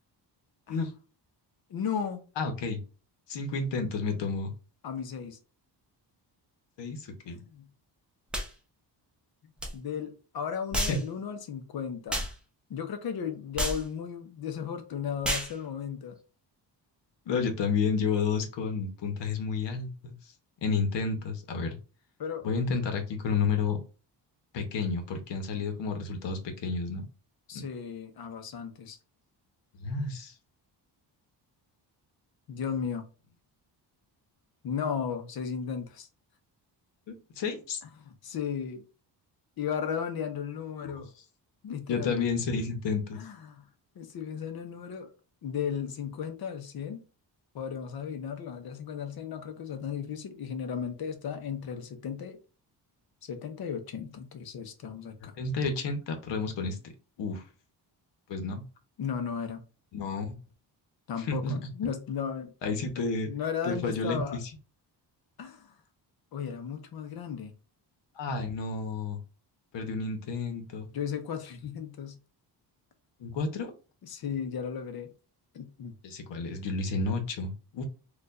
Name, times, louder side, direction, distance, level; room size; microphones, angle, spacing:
voice 1, 1.7-2.2 4.8-5.4 7.3-7.7 9.7-12.2 12.7-16.2 22.2-22.5 27.5-29.0 32.5-33.1 34.6-36.1 38.0-38.8 39.6-41.1 41.6-42.2 43.1-43.7 43.9-45.1 45.4-47.0 47.5-52.4 53.2-55.3 59.0-59.6 61.1-62.5 63.3-64.4 65.4-65.7 66.3-67.5 70.9-72.2 74.0-75.1 75.5-76.0, left 7 dB, 60° left, 0.8 m, -35 dB
voice 2, 2.4-2.8 3.3-4.5 6.8-7.4 10.9-11.0 17.3-20.1 20.6-21.8 22.4-23.8 24.5-27.0 27.5-27.6 29.8-30.3 37.4-37.8 41.9-43.2 55.4-56.8 57.2-57.4 58.3-58.6 59.9-60.4 61.2-61.5 62.6-63.3 63.6-64.5 68.2-69.2 69.7-70.9 73.2-73.7 76.0-77.8, left 4 dB, 80° left, 1.0 m, -31 dB
sound 1, 8.3-8.5 9.6-9.7 10.7-11.0 12.1-12.3 13.6-13.8 15.2-15.5, equal, ahead, 0.6 m, -30 dB
4.4 x 2.5 x 2.5 m
wide cardioid pair, 160°, 42 cm